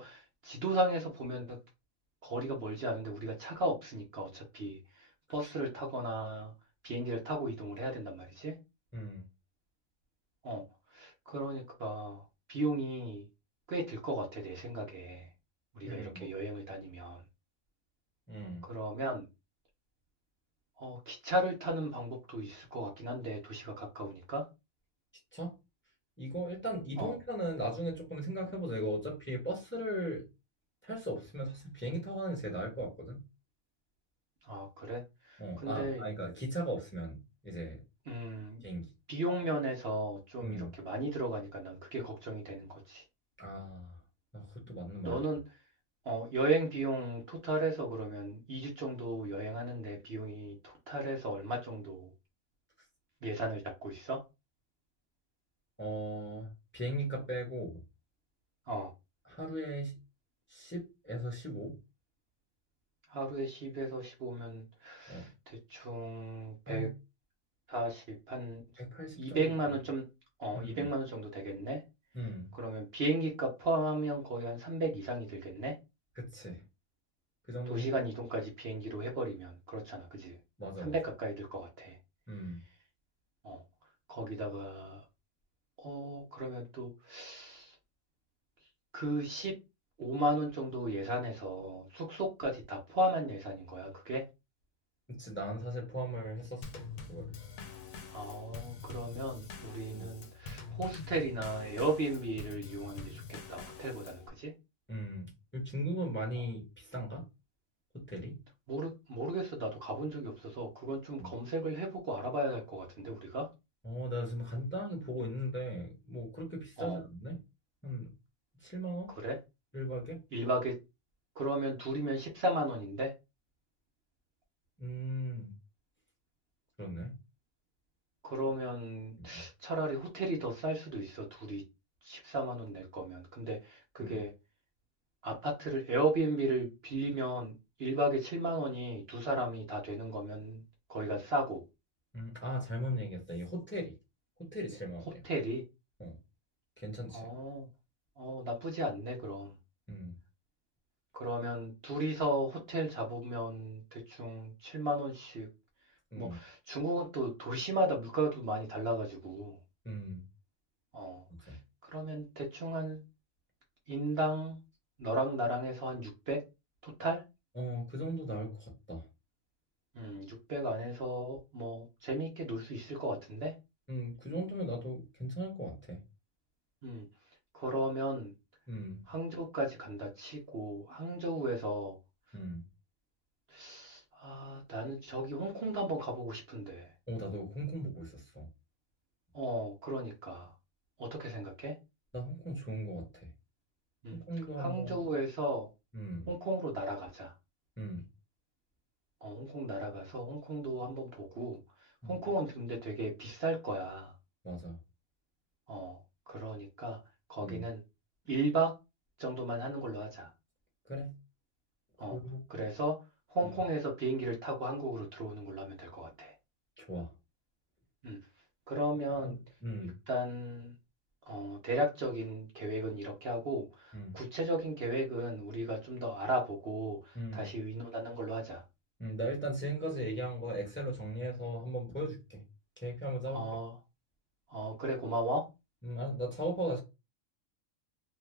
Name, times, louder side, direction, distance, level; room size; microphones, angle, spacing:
voice 1, 0.0-1.6 2.2-6.5 6.8-8.6 10.4-10.6 10.9-13.2 13.7-15.3 15.7-17.2 18.6-19.2 20.8-24.5 27.0-27.1 34.4-36.0 38.1-38.6 39.1-43.0 45.0-45.4 46.1-52.1 53.2-54.2 58.7-58.9 63.1-66.9 67.7-68.6 69.2-70.1 70.4-71.8 72.5-75.8 77.7-80.4 80.8-82.0 83.4-83.6 84.1-85.0 85.8-87.7 88.9-89.5 90.0-94.3 98.1-104.5 108.7-113.5 116.8-117.0 119.2-119.4 120.3-120.8 121.4-123.1 128.2-131.6 132.0-134.3 135.2-137.5 137.8-140.6 140.9-141.6 145.2-145.6 147.1-147.7 148.2-149.5 151.1-155.5 156.2-159.6 160.9-163.0 163.9-164.6 165.0-166.4 166.8-167.2 169.9-173.5 176.8-177.1 177.5-178.3 179.1-182.0 183.5-186.9 189.3-190.5 191.0-191.8 194.0-194.2 194.6-195.7 196.3-197.3 199.2-204.1 205.7-206.0 206.3-207.0 207.3-207.8 208.3-208.7 209.2-210.3 212.0-212.2 212.5-213.0 213.3-216.3 218.0-218.2 218.7-219.3 219.8-220.7 221.3-228.6 233.3-233.7 234.5-235.5, right 1 dB, 55° right, 0.9 m, -35 dB
voice 2, 8.9-9.2 15.8-16.3 18.3-18.6 25.3-25.5 26.2-30.3 30.8-33.2 35.4-37.8 38.6-38.9 40.4-40.7 43.4-44.0 44.3-45.2 55.8-56.5 56.7-57.8 59.2-60.0 60.5-61.8 65.1-65.3 66.7-66.9 68.8-69.7 70.5-70.9 72.1-72.5 76.2-76.6 77.5-77.9 80.6-80.9 82.3-82.6 95.1-97.3 99.9-100.1 104.9-107.3 107.9-108.4 111.2-111.3 113.8-117.4 117.8-118.1 118.5-119.1 119.7-120.2 124.8-125.5 126.8-127.2 129.2-129.4 134.0-134.2 142.1-143.9 144.4-145.2 146.0-146.2 146.8-147.3 149.9-150.1 156.1-156.4 159.8-160.2 161.5-161.6 167.6-169.1 173.9-176.0 178.7-179.0 182.3-182.6 187.1-188.4 192.1-193.3 194.1-195.1 195.9-196.3 197.8-198.0 202.0-202.2 204.4-204.8 207.4-207.6 210.8-211.2 212.1-212.6 213.4-213.6 216.8-217.1 219.1-220.0 223.9-224.2 227.1-227.5 229.0-232.4 232.8-233.6 235.8-236.8, right 1 dB, 10° left, 0.9 m, -38 dB
Drum kit / Snare drum / Bass drum, 96.6-104.3, left 5 dB, 85° left, 1.0 m, -45 dB
2.7 x 2.3 x 3.2 m
omnidirectional pair, 1.4 m